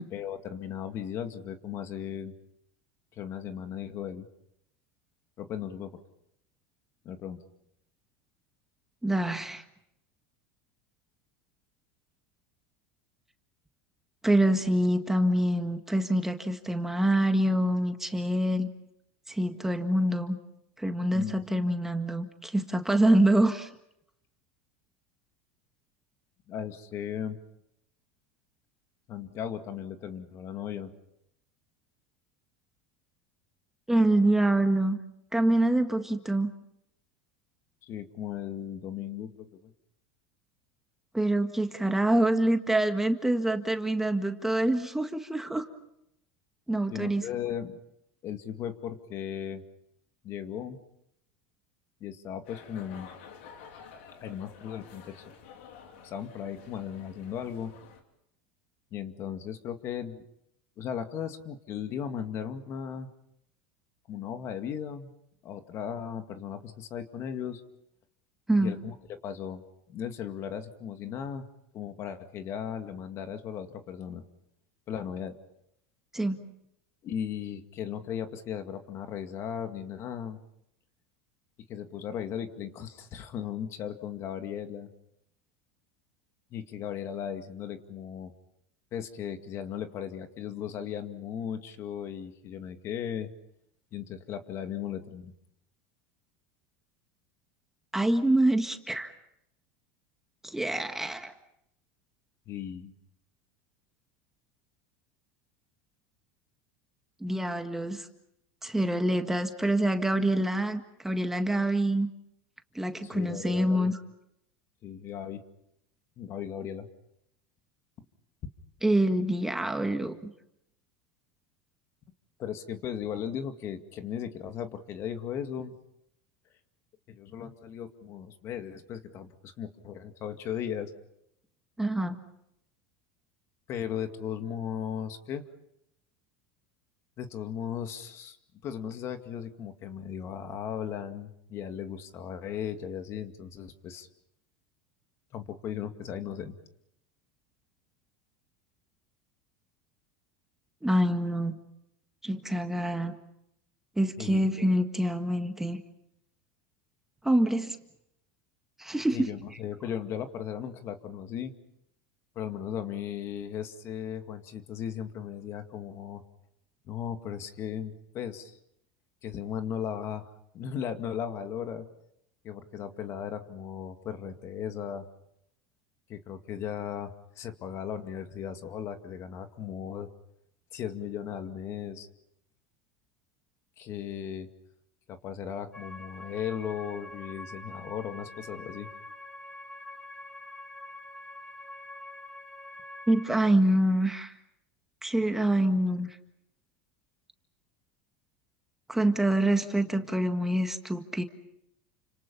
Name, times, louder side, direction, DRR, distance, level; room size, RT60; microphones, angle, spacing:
voice 1, 0.1-2.3 3.2-4.3 5.4-5.9 7.0-7.4 21.1-21.4 26.5-27.4 29.1-30.9 37.8-39.7 46.9-47.8 48.2-49.6 50.2-50.8 52.0-53.1 54.2-55.2 56.0-57.7 58.9-60.2 60.8-63.1 64.1-65.1 65.4-67.6 68.6-69.6 69.9-71.5 71.7-74.2 74.9-75.4 77.0-80.4 81.7-84.9 86.5-88.3 88.9-93.3 93.9-95.3 102.5-102.9 113.0-113.9 114.8-115.4 116.2-116.9 122.4-125.7 127.1-130.9 133.7-135.4 137.2-138.4 138.6-144.1 145.3-146.5 154.2-154.4 159.1-161.5 162.4-166.2 166.9-168.6 169.2-170.3 170.5-171.9 172.4-175.1 176.1-180.1 180.7-182.1 183.8-184.5 185.1-188.9, left 9 dB, 45° left, 8 dB, 2.1 m, -36 dB
voice 2, 9.0-9.6 14.2-18.7 19.3-20.4 20.8-23.7 33.9-35.0 35.3-36.5 41.1-45.7 46.7-47.3 68.5-68.8 76.1-76.4 97.9-99.1 100.4-101.3 107.2-108.1 108.6-112.1 112.8-113.9 118.8-120.3 131.8-132.2 150.8-151.6 152.2-153.2 154.0-155.8 157.2-157.8 158.8-159.3 193.1-194.3 195.0-196.2 198.9-201.2, right 1 dB, 5° right, 6 dB, 1.7 m, -26 dB
sound 1, 52.4-58.0, left 6 dB, 80° left, 3.7 m, -50 dB
sound 2, 185.7-193.3, left 2 dB, 10° left, 1.7 m, -45 dB
30.0 x 26.5 x 5.6 m, 0.79 s
supercardioid pair, 125°, 6 cm